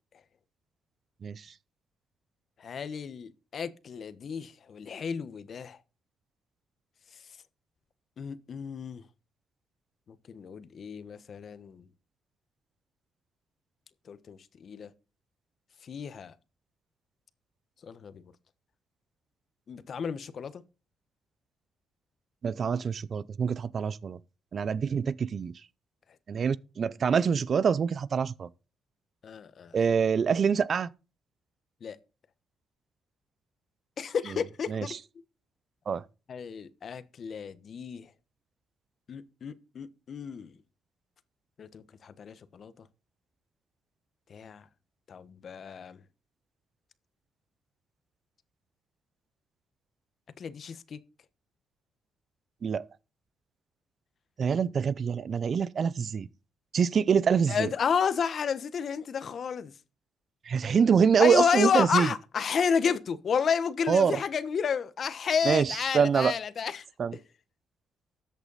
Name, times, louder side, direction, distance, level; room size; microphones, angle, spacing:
voice 1, 2.6-5.8 8.2-9.0 10.1-11.9 14.1-14.9 15.8-16.3 17.8-18.2 19.7-20.6 29.2-29.8 31.8-32.0 34.0-34.9 36.3-38.1 39.1-40.5 41.6-42.9 44.3-44.6 45.1-46.0 50.4-51.0 57.5-59.7 61.2-66.9 67.1-67.2, left 6 dB, 55° left, 1.2 m, -31 dB
voice 2, 22.4-24.2 24.5-25.5 26.3-28.5 29.7-30.9 34.7-34.9 35.9-36.0 52.6-52.8 54.4-56.3 56.7-57.7 60.5-62.1 63.9-64.2 65.5-65.7 65.9-66.3 67.0-67.1, right 6 dB, 50° right, 0.6 m, -25 dB
13.5 x 8.2 x 4.1 m
cardioid pair, 90°, 0 cm